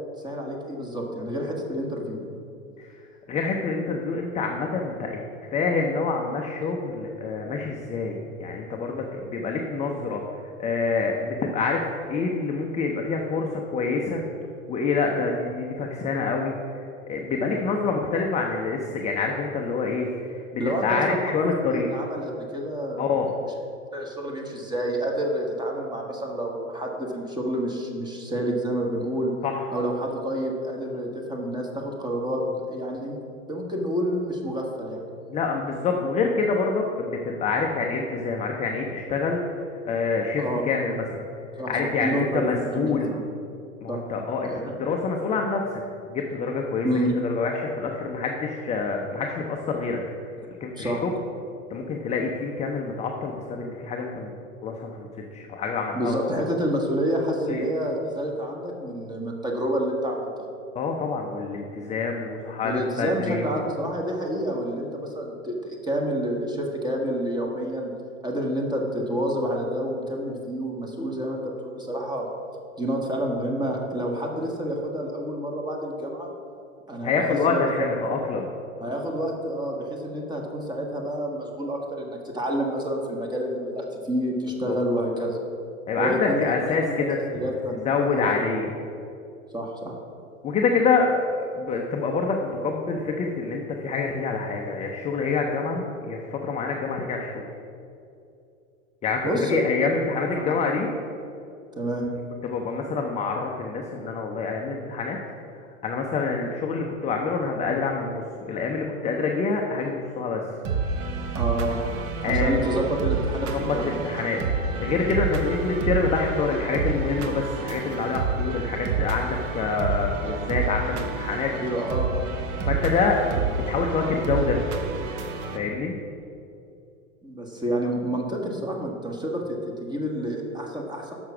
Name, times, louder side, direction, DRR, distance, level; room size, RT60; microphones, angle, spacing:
voice 1, 0.2-2.3 20.6-21.2 21.7-23.2 23.9-29.3 29.7-32.4 32.7-35.1 40.4-40.6 41.6-41.7 42.0-43.2 43.9-44.0 44.4-44.7 46.8-47.1 50.8-51.0 55.9-60.3 62.6-67.9 68.2-72.3 72.8-76.3 76.9-77.9 78.8-85.4 86.0-86.5 86.8-88.6 89.5-89.9 99.2-99.6 100.3-100.5 101.8-102.1 111.3-111.8 112.2-113.9 121.5-122.3 127.2-131.1, equal, 10° right, 0 dB, 1.2 m, -28 dB
voice 2, 3.3-5.2 5.5-14.2 14.7-16.5 17.1-21.9 23.0-23.3 29.4-29.7 35.3-41.2 41.7-43.1 43.8-45.8 46.1-50.0 50.6-51.2 51.7-54.3 54.6-55.1 55.3-56.3 57.5-57.7 60.7-63.6 77.0-78.5 84.7-84.8 85.9-87.2 87.5-87.6 87.8-88.7 90.4-97.5 99.0-100.9 102.4-105.2 105.8-110.5 112.2-112.7 113.5-121.5 122.6-124.6 125.5-126.0, left 4 dB, 15° left, 1 dB, 0.5 m, -26 dB
sound 1, 110.6-125.6, right 4 dB, 45° right, 1.0 m, -29 dB
6.3 x 6.0 x 6.0 m, 2.6 s
hypercardioid pair, 110°, 41 cm